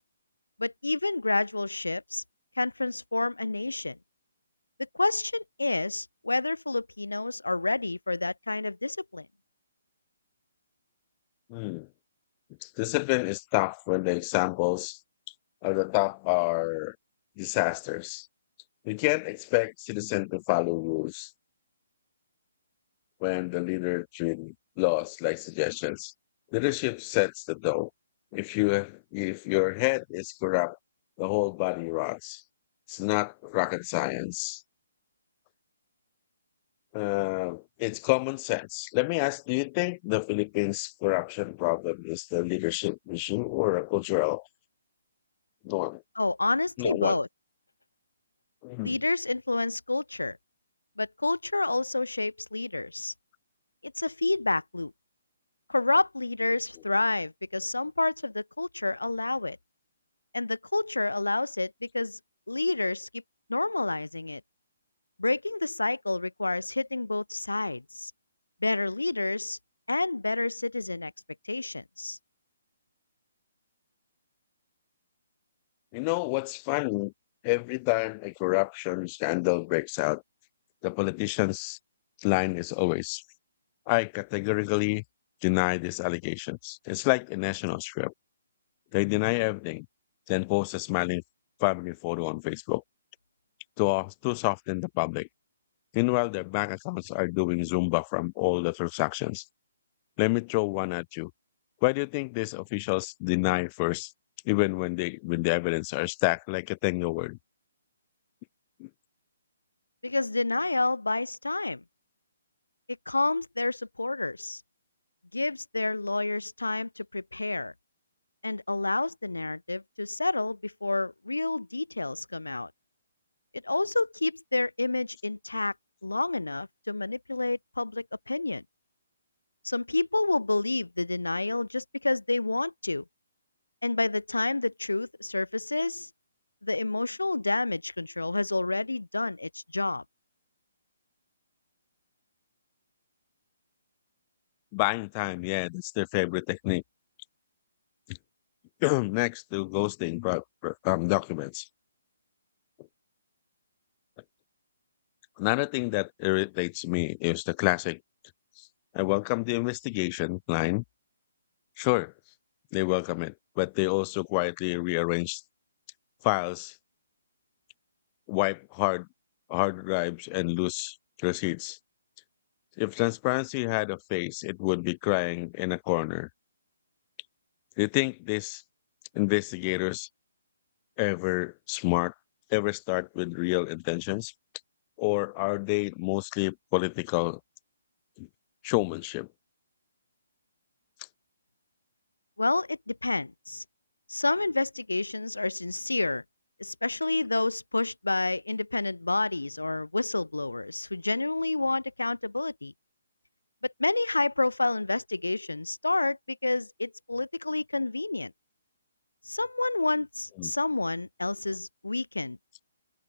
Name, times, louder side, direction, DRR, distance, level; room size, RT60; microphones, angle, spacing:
voice 1, 0.6-2.2 2.6-4.0 4.8-9.3 46.2-47.3 48.8-50.4 51.0-53.1 53.8-54.9 55.7-59.6 60.3-62.2 62.5-63.2 63.5-64.4 65.2-68.1 68.6-69.6 69.9-71.1 71.4-72.2 110.0-111.8 113.1-114.6 115.3-117.7 118.4-122.7 123.6-125.7 126.0-128.6 129.6-133.0 133.8-136.1 136.6-140.0 192.4-193.6 194.1-196.2 196.6-202.7 203.6-208.3 209.2-212.4, left 2 dB, 90° left, 7.6 m, -29 dB
voice 2, 11.5-11.9 12.6-15.0 15.6-17.0 17.4-18.3 18.9-21.3 23.2-26.1 26.5-27.9 28.3-30.8 31.2-32.4 32.9-34.6 36.9-44.4 45.6-46.0 46.8-47.2 48.6-49.0 75.9-77.1 77.4-80.2 80.8-81.8 82.2-83.2 83.9-85.0 85.4-88.1 88.9-89.9 90.3-91.2 91.6-92.8 93.8-95.3 95.9-99.4 100.2-101.3 101.8-104.1 104.5-107.4 108.8-108.9 144.7-146.8 148.1-148.2 148.8-151.7 155.4-158.0 158.6-158.7 158.9-160.8 161.8-162.1 162.7-165.4 166.2-166.7 168.3-169.1 169.5-171.8 172.8-176.3 177.8-178.6 179.1-180.1 181.0-182.1 182.5-184.3 185.0-187.4 188.2-188.3 188.6-189.3 210.4-210.5, left 29 dB, 30° left, 5.5 m, -28 dB
open air
figure-of-eight pair, 140°, 0 cm